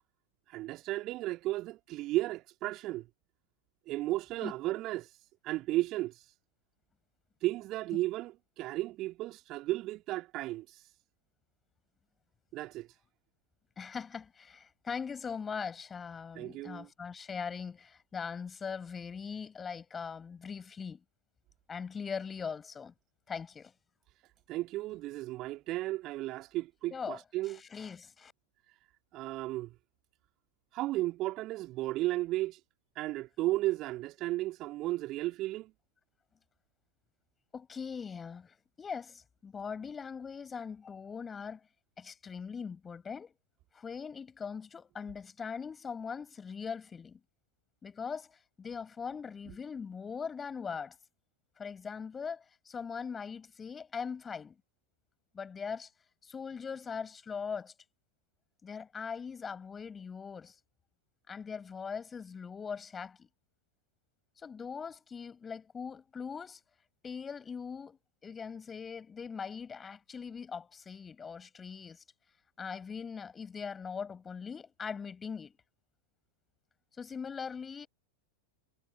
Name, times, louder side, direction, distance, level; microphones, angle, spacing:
voice 1, 0.5-3.1 3.9-5.1 5.4-6.2 7.4-10.8 12.5-12.9 16.3-16.9 24.5-27.6 29.1-29.7 30.7-32.6 33.0-35.7, right 17 dB, 35° right, 2.5 m, -34 dB
voice 2, 13.8-21.0 21.7-22.9 23.3-23.7 26.9-27.2 27.5-28.3 37.5-41.6 42.0-43.3 43.7-47.2 47.8-51.0 51.6-54.6 55.3-55.9 56.2-57.7 58.6-60.5 61.3-63.3 64.4-66.6 67.0-72.0 72.6-75.6 77.0-77.9, left 6 dB, 20° left, 6.1 m, -41 dB
figure-of-eight pair, 90°, 0 cm